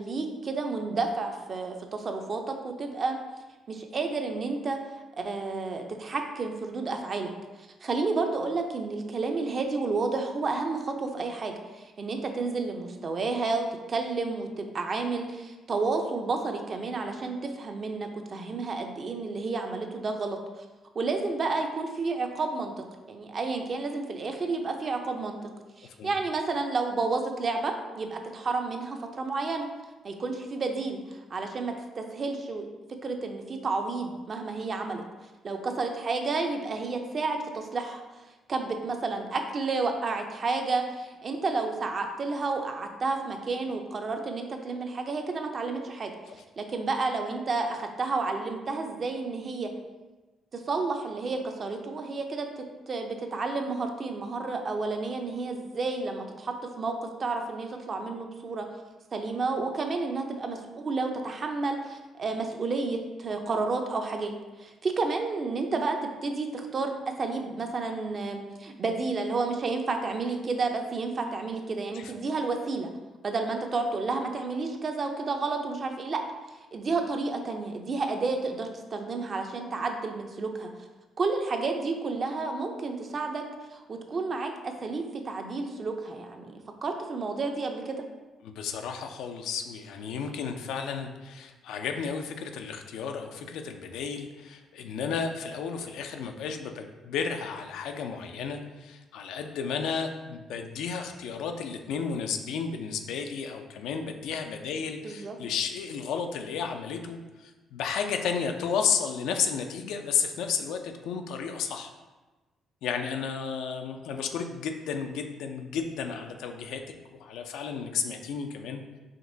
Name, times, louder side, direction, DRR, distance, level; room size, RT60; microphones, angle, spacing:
voice 1, 0.0-3.2 3.7-7.3 7.6-20.6 20.9-25.5 25.8-29.7 30.0-32.7 33.0-35.0 35.4-38.2 38.5-46.1 46.6-49.7 50.5-56.9 57.2-58.7 59.1-64.3 64.6-66.0 66.2-72.9 73.2-76.2 76.7-80.7 81.2-83.4 83.7-88.0 105.0-105.4, right 3 dB, 45° right, 4 dB, 0.5 m, -31 dB
voice 2, 88.4-111.9 112.8-116.8 117.1-118.8, left 6 dB, 90° left, 5 dB, 0.4 m, -33 dB
5.1 x 2.9 x 2.6 m, 1.2 s
cardioid pair, 90°, 0 cm